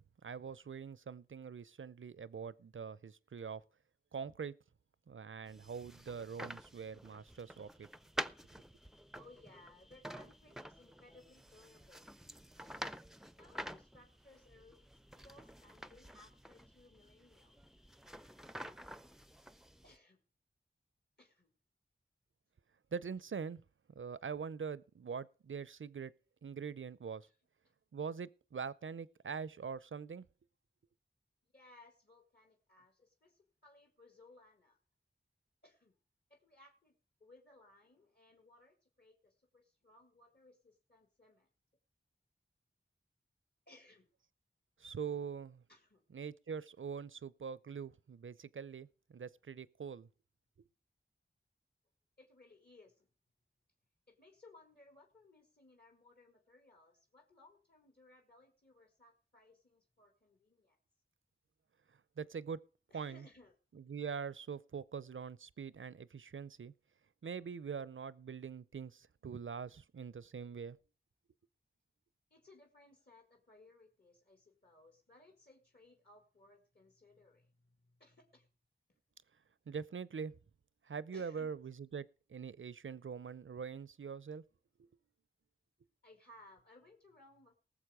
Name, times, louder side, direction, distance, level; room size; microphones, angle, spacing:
voice 1, 0.2-3.6 4.1-4.5 5.1-7.9 22.9-23.6 24.0-26.1 26.4-27.3 27.9-30.3 44.8-45.6 46.1-50.1 62.2-62.6 62.9-63.3 63.7-66.7 67.2-70.8 79.7-80.3 80.9-84.4 84.8-84.9, right 6 dB, 75° right, 0.6 m, -43 dB
sound 1, 5.5-20.0, equal, ahead, 0.5 m, -49 dB
voice 2, 9.1-12.1 12.6-12.8 13.4-14.8 15.2-17.6 19.8-20.2 21.2-21.5 27.2-27.4 31.5-34.8 35.6-35.9 36.3-41.5 43.7-44.1 45.7-46.0 52.2-53.1 54.1-60.8 62.9-63.5 72.3-78.5 81.1-81.6 86.0-87.6, left 2 dB, 50° left, 1.9 m, -63 dB
19.0 x 7.2 x 4.9 m
wide cardioid pair, 65°, 21 cm